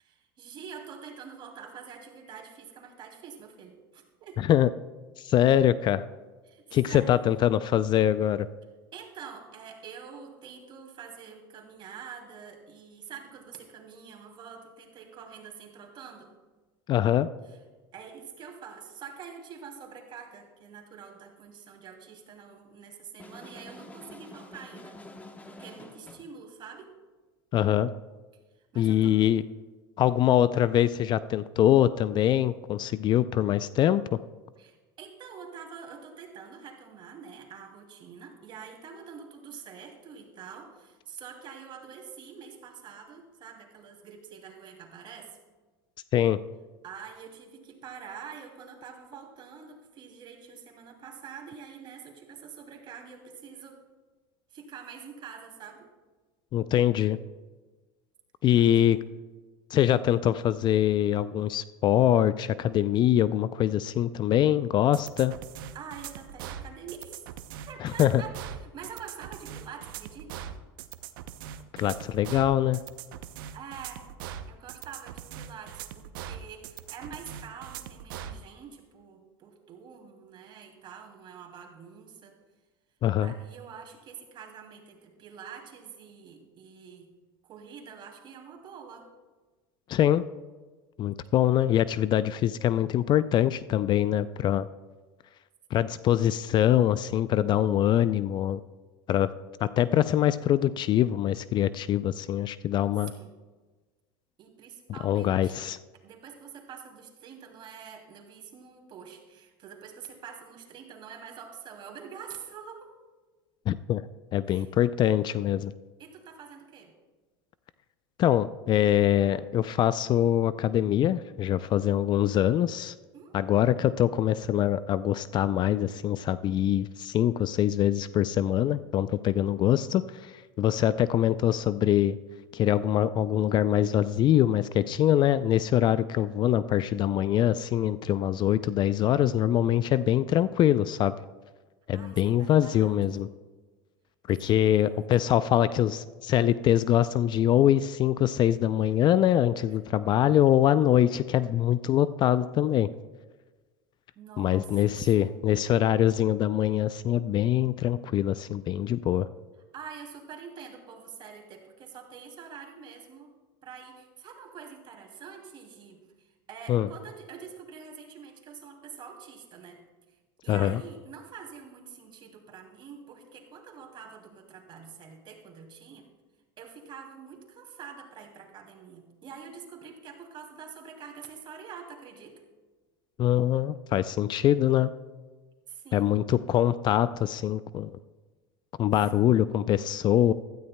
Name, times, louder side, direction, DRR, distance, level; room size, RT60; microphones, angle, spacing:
voice 1, 0.0-4.4 6.5-7.4 8.9-16.3 17.5-17.6 17.9-25.0 25.4-26.9 28.7-29.3 34.6-45.4 46.8-53.8 54.5-55.9 58.6-59.1 65.7-67.2 67.7-70.5 73.5-74.0 74.5-82.4 83.2-87.1 87.4-89.1 95.7-95.9 103.0-103.4 104.4-105.7 106.0-112.9 114.5-114.7 116.0-116.9 121.5-121.7 123.1-123.5 141.9-143.3 144.3-145.1 154.2-155.7 159.7-163.3 163.6-169.8 170.1-170.2 170.4-176.1 176.6-182.4 185.7-186.2 189.1-189.3, right 7 dB, 45° right, 2 dB, 2.8 m, -46 dB
voice 2, 4.4-4.7 5.2-6.0 6.7-8.5 16.9-17.3 27.5-27.9 28.8-29.4 30.0-34.2 46.1-46.4 56.5-57.2 58.4-59.0 59.7-65.4 67.8-68.2 71.8-72.8 83.0-83.3 89.9-90.2 91.0-94.7 95.7-98.6 99.1-99.3 99.6-103.1 105.0-105.8 113.7-114.0 114.3-115.7 118.2-122.9 123.3-132.2 132.5-141.1 141.9-143.3 144.3-152.9 154.4-159.3 166.7-166.9 170.5-170.8 183.2-184.9 185.9-188.0 188.8-190.3, left 11 dB, 40° left, 16 dB, 0.4 m, -24 dB
sound 1, 23.2-26.3, left 2 dB, 15° left, 1.0 m, -47 dB
sound 2, 64.9-78.4, right 10 dB, 75° right, 0.7 m, -41 dB
16.0 x 12.5 x 2.2 m, 1.3 s
hypercardioid pair, 90°, 11 cm